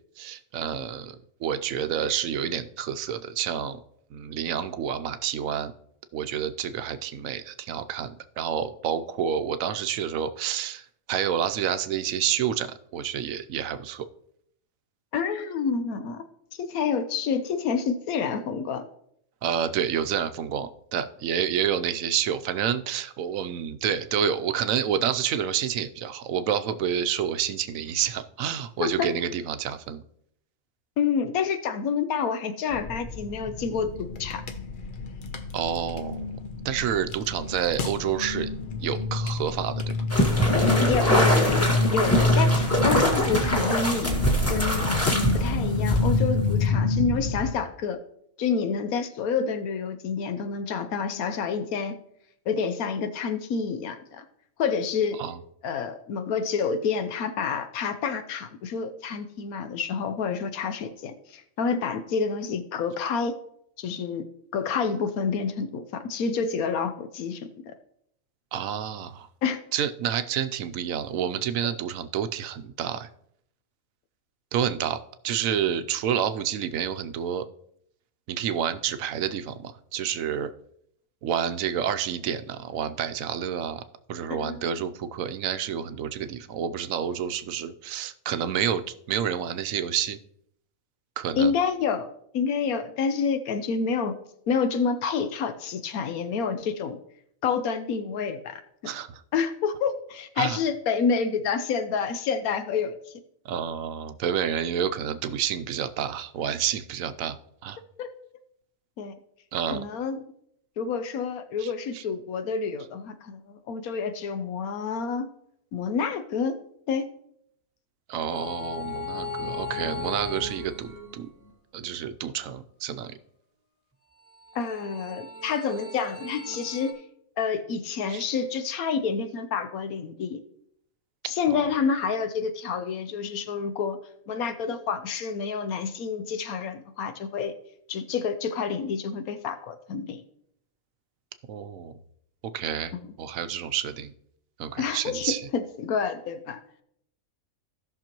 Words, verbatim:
呃，我觉得是有一点特色的，像嗯羚羊谷啊、马蹄湾，我觉得这个还挺美的，挺好看的。然后包括我当时去的时候，还有拉斯维加斯的一些秀展，我觉得也也还不错。啊，听起来有趣，听起来是自然风光。呃，对，有自然风光，但也也有那些秀，反正我我嗯对都有。我可能我当时去的时候心情也比较好，我不知道会不会受我心情的影响，我就给那个地方加分。嗯，但是长这么大，我还正儿八经没有进过赌场。哦，但是赌场在欧洲是有合法的，对吧？也有有，但欧洲赌场跟你跟不太一样，欧洲赌场是那种小小个。就你能在所有的旅游景点都能找到小小一间，有点像一个餐厅一样的，或者是、哦、呃某个酒店，他把他大堂不是有餐厅嘛，有的时候或者说茶水间，他会把这个东西隔开，就是隔开一部分变成赌坊，其实就几个老虎机什么的。啊，这那还真挺不一样的。我们这边的赌场都挺很大哎，都很大，就是除了老虎机里边有很多。你可以玩纸牌的地方嘛，就是玩这个二十一点呐、啊，玩百家乐啊，或者是玩德州扑克，应该是有很多这个地方。我不知道欧洲是不是可能没有没有人玩那些游戏，可能应该有，应该有，但是感觉没有没有这么配套齐全，也没有这种高端定位吧。还是北美比较现代、现代和有钱。呃，北美人也有可能赌性比较大，玩性比较大。对，可能如果说如果是赌博的旅游的话，可能欧洲也只有摩摩纳哥，对。哦，摩纳哥 ，OK， 摩纳哥是一个赌赌，呃，就是赌城，相当于。呃，它怎么讲？它其实呃以前是就差一点变成法国领地，现在他们还有这个条约，就是说如果摩纳哥的皇室没有男性继承人的话，就会。就这个这块领地就会被法国吞并。哦 ，OK， 我、哦、还有这种设定 ，OK， 神奇，很奇怪，对吧？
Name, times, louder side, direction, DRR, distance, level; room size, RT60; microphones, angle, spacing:
voice 1, 0.2-1.2 1.4-3.8 4.1-5.7 6.1-14.1 19.4-30.0 35.5-36.3 36.6-38.5 38.8-39.9 55.2-55.4 68.5-69.3 69.7-73.1 74.5-77.5 78.3-80.5 81.2-83.8 84.1-88.8 89.1-90.2 91.2-91.5 98.9-99.1 100.4-100.6 103.5-107.4 107.6-107.8 109.5-109.8 111.6-112.0 118.1-121.3 121.7-123.1 128.1-128.2 131.5-131.7 141.5-141.9 142.5-142.9 143.2-144.1 144.6-145.4, right 9 dB, 75° right, 10 dB, 1.0 m, -29 dB
voice 2, 15.1-16.2 16.6-18.9 28.8-29.1 31.0-34.4 40.9-48.0 48.4-52.0 52.5-54.2 54.6-55.2 55.6-63.4 63.8-64.3 64.5-67.7 69.4-69.6 84.3-84.7 91.4-92.1 92.3-94.2 94.5-97.0 97.4-98.6 99.3-103.1 108.0-108.1 109.0-109.1 109.7-110.2 110.8-115.3 115.7-116.6 116.9-117.1 124.5-126.9 127.4-130.4 131.3-134.0 134.3-137.5 137.9-140.2 142.9-143.1 144.8-146.6, left 6 dB, 80° left, 10 dB, 1.2 m, -28 dB
sound 1, 32.7-47.5, left 3 dB, 50° left, 0.7 m, -28 dB
sound 2, 40.1-46.4, equal, 10° left, 1.7 m, -24 dB
sound 3, 118.3-121.5 124.3-126.9, left 3 dB, 10° right, 1.4 m, -36 dB
16.5 x 6.0 x 3.0 m, 0.72 s
omnidirectional pair, 1.5 m